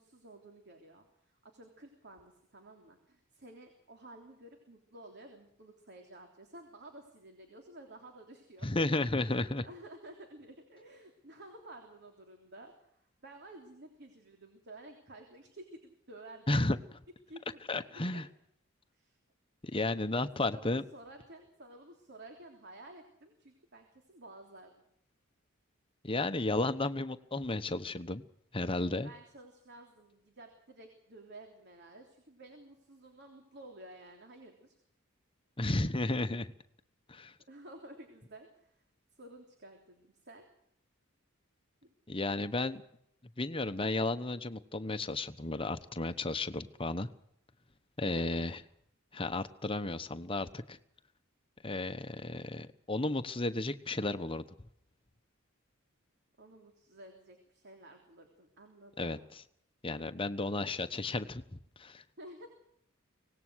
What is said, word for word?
mutsuz olduğunu görüyor. Atıyorum kırk puanlısın, tamam mı? Senin o halini görüp mutlu oluyor ve mutluluk sayıcı artıyor. Sen daha da sinirleniyorsun ve daha da düşüyor. Ne yapardın o durumda? Ben var ya cinnet geçirirdim bir tane. Karşıdaki gidip döverdim. Yani ne yapardım? Sorarken, sana bunu sorarken hayal ettim. Çünkü ben kesin boğazlardım. Yani yalandan bir mutlu olmaya çalışırdım herhalde. Ben çalışmazdım. Gider direkt döverim herhalde. Çünkü benim mutsuzluğumdan mutlu oluyor yani. Hayırdır? O yüzden sorun çıkartırdım. Sen? Yani ben bilmiyorum, ben yalandan önce mutlu olmaya çalışırdım, böyle arttırmaya çalışırdım puanı. Ee, ha, arttıramıyorsam da artık ee, onu mutsuz edecek bir şeyler bulurdum. Onu mutsuz edecek bir şeyler bulurdun. Anladım. Evet. Yani ben de onu aşağı çekerdim.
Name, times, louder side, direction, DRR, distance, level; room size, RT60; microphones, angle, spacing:
voice 1, 0.0-8.7 9.2-16.5 17.3-17.4 17.7-18.2 18.9-19.2 20.1-24.8 29.0-34.8 37.5-38.8 39.1-40.5 41.8-41.9 48.1-48.6 56.4-59.2 62.2-62.5, right 1 dB, 55° right, 4 dB, 3.4 m, -53 dB
voice 2, 8.6-9.7 16.5-16.8 17.7-18.3 19.6-20.8 26.0-28.2 28.5-29.1 35.6-36.5 37.1-37.3 42.1-42.8 43.4-47.1 48.0-48.6 49.1-50.8 51.6-54.4 59.0-59.2 59.8-62.0, left 2 dB, 25° left, 10 dB, 1.1 m, -33 dB
25.0 x 18.5 x 6.4 m, 0.73 s
head